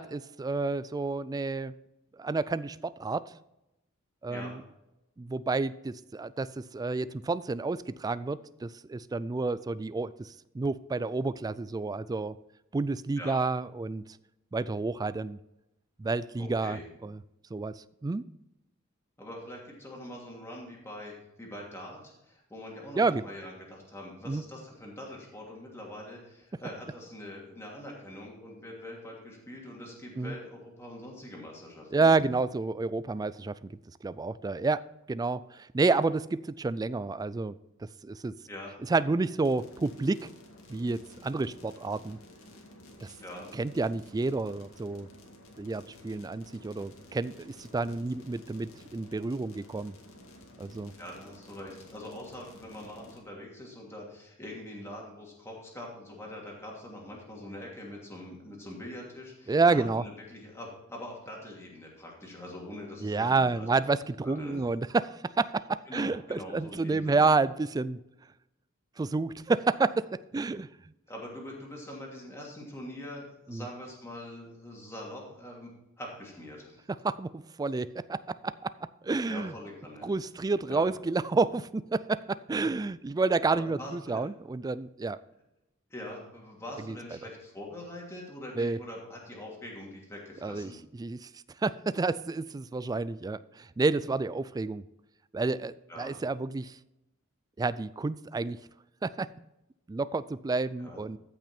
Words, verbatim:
ist, äh, so 'ne anerkannte Sportart, ähm, Ja. wobei das dass es, äh, jetzt im Fernsehen ausgetragen wird, das ist dann nur so die O das nur bei der Oberklasse so, also Ja. Bundesliga und weiter hoch halt dann Weltliga, Okay. äh, so was. Mhm. Aber vielleicht gibt's ja auch noch mal so 'n Run wie bei wie bei Dart, wo man ja auch noch Ja, vor 'n ge paar Jahren gedacht haben: „Was ist mhm. das denn für 'n Dattelsport?“ Und mittlerweile, äh, hat das 'ne 'ne Anerkennung und wird weltweit gespielt und es gibt Mhm. Welt-, Europa und sonstige Meisterschaften, Ja, ne? genau so Europameisterschaften gibt es, glaube auch da. Ja, genau. Ne, aber das gibt's jetzt schon länger. Also, das ist jetzt Ja. ist halt nur nicht so publik wie jetzt andere Sportarten. Das Ja. kennt ja nicht jeder so Billard spielen an sich oder kennt ist da noch nie mit damit in Berührung gekommen. Also Ja, da hast du recht. Also, außer wenn man mal abends unterwegs ist und da irgendwie 'n Laden, wo's Crocs gab und so weiter, da gab's dann auch manchmal so 'ne Ecke mit so 'm mit so 'm Billardtisch. Ja, Da hat man genau. dann wirklich ab aber auf Dattelebene praktisch, also ohne dass es irgendwie Ja, man als hat was getrunken und Genau, genau, dann so so in die nebenher Richtung. halt bisschen versucht. Aber du bi du bist dann bei diesem ersten Turnier, Mhm. sagen wir's mal, äh, salopp, ähm, abgeschmiert. Aber volle. Ja, volle Kanne. Frustriert Ja. rausgelaufen. Ich wollte da gar nicht Wa mehr warst du de zuschauen und dann ja. Ja, w Dann warst du ging's denn weiter. schlecht vorbereitet oder wie Ne. oder hat die Aufregung dich Also, weggefressen? ich ich das ist es wahrscheinlich, ja. Ne, das war die Aufregung, weil, äh, da ist Ja. ja wirklich, ja, die Kunst eigentlich locker zu bleiben Ja. und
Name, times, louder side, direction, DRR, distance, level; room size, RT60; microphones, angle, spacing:
voice 1, 0.0-1.7 2.2-3.3 4.2-4.6 5.2-10.3 10.5-12.4 12.7-14.0 14.5-15.4 16.0-17.2 17.5-18.2 23.0-23.2 24.3-24.4 30.2-30.3 31.9-34.8 35.1-37.5 38.0-38.3 38.9-40.3 40.7-42.2 43.0-43.1 43.5-45.1 45.6-49.9 50.6-50.9 59.5-60.0 63.0-68.0 69.0-70.7 73.5-73.6 76.9-79.5 80.0-85.2 86.9-87.0 88.6-88.8 90.4-90.7 91.0-91.3 91.6-94.8 95.3-96.8 97.6-98.6 99.0-99.3 99.9-101.2, right 3 dB, 20° right, 16 dB, 0.3 m, -30 dB
voice 2, 16.4-16.8 19.2-32.2 38.5-38.8 43.2-43.5 51.0-63.7 64.2-64.6 65.9-67.3 71.1-75.7 76.0-76.8 79.3-80.1 80.7-80.9 83.6-84.2 85.9-90.8 95.9-96.2 100.8-101.0, left 1 dB, 10° left, -2 dB, 2.7 m, -43 dB
sound 1, 39.4-53.2, left 1 dB, 70° left, 2.2 m, -53 dB
14.0 x 6.0 x 4.3 m, 0.90 s
head